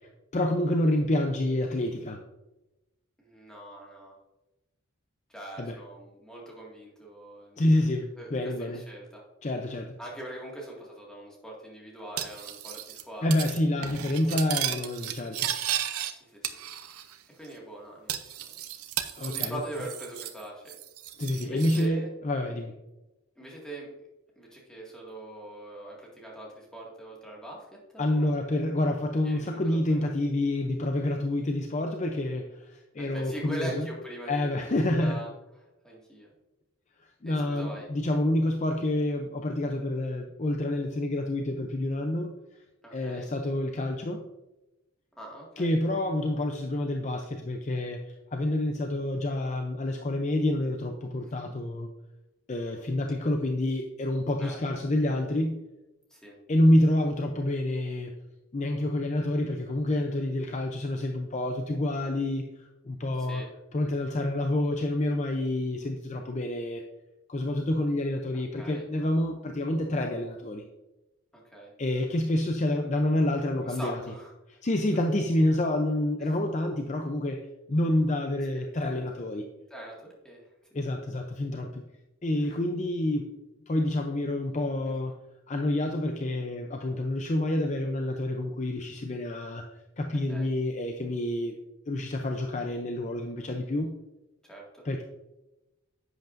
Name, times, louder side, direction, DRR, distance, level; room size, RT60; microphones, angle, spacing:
voice 1, 0.0-2.2 5.6-5.8 7.6-8.8 9.4-9.9 13.2-15.5 19.2-19.6 21.2-22.7 28.0-33.9 34.3-35.2 37.2-42.3 42.9-44.2 45.6-51.9 52.5-55.6 56.5-58.1 58.5-63.4 63.7-66.8 67.3-70.6 71.8-74.0 74.6-79.5 80.7-81.8 82.2-83.3 83.7-85.1 85.5-89.6 90.0-91.6 91.9-93.9 94.8-95.0, left 1 dB, 30° left, 4 dB, 0.5 m, -28 dB
voice 2, 3.2-4.1 5.3-7.6 8.2-9.2 10.0-13.4 16.2-16.5 17.4-18.5 19.2-20.8 21.4-22.1 23.4-23.9 24.4-28.3 29.2-30.1 33.0-35.3 35.8-36.3 37.2-37.9 42.8-43.3 45.2-45.8 51.2-51.5 54.4-54.8 56.1-56.4 63.2-63.5 68.3-68.9 71.4-71.7 73.6-74.3 76.2-76.4 78.5-78.6 79.7-80.4 82.4-82.6 84.8-84.9 90.3-90.5 94.5-94.9, right 1 dB, 5° left, -3 dB, 1.9 m, -42 dB
Cutlery silverware, 12.2-13.0 13.3-13.6 13.8-16.1 16.4-17.2 17.4-17.5 18.1-20.4 20.7-21.9, right 11 dB, 90° right, 0.6 m, -34 dB
10.5 x 7.9 x 2.6 m, 1.0 s
head